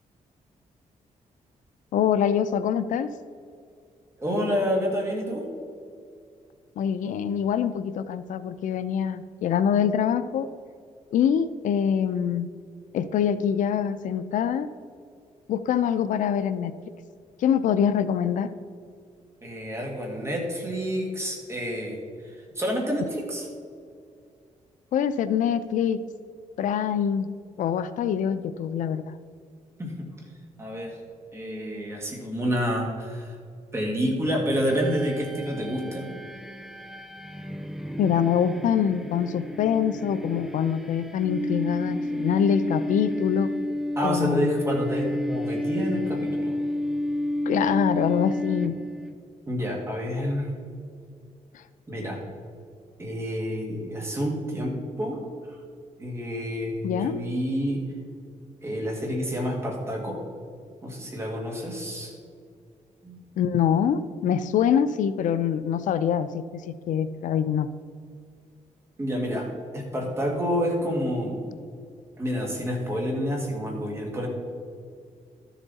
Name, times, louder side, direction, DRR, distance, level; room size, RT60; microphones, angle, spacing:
voice 1, 1.9-3.1 6.8-10.5 11.1-12.5 12.9-14.7 15.5-16.7 17.4-18.5 24.9-26.0 26.6-27.3 27.6-29.2 38.0-43.5 44.0-44.5 47.5-48.8 51.5-51.6 56.8-57.1 63.4-67.7, left 8 dB, 80° left, 13 dB, 0.4 m, -24 dB
voice 2, 4.2-5.5 19.4-22.0 22.6-23.5 29.8-29.9 30.6-30.9 31.3-33.4 33.7-36.1 44.0-46.5 49.5-50.5 51.9-52.2 53.0-55.2 56.0-57.8 58.6-60.2 60.8-62.1 63.0-63.2 69.0-69.5 69.7-71.4 72.2-74.3, equal, 20° right, 0 dB, 1.9 m, -28 dB
sound 1, 34.7-49.2, left 1 dB, 5° right, 0.5 m, -31 dB
12.5 x 7.1 x 4.1 m, 2.3 s
wide cardioid pair, 145°, 13 cm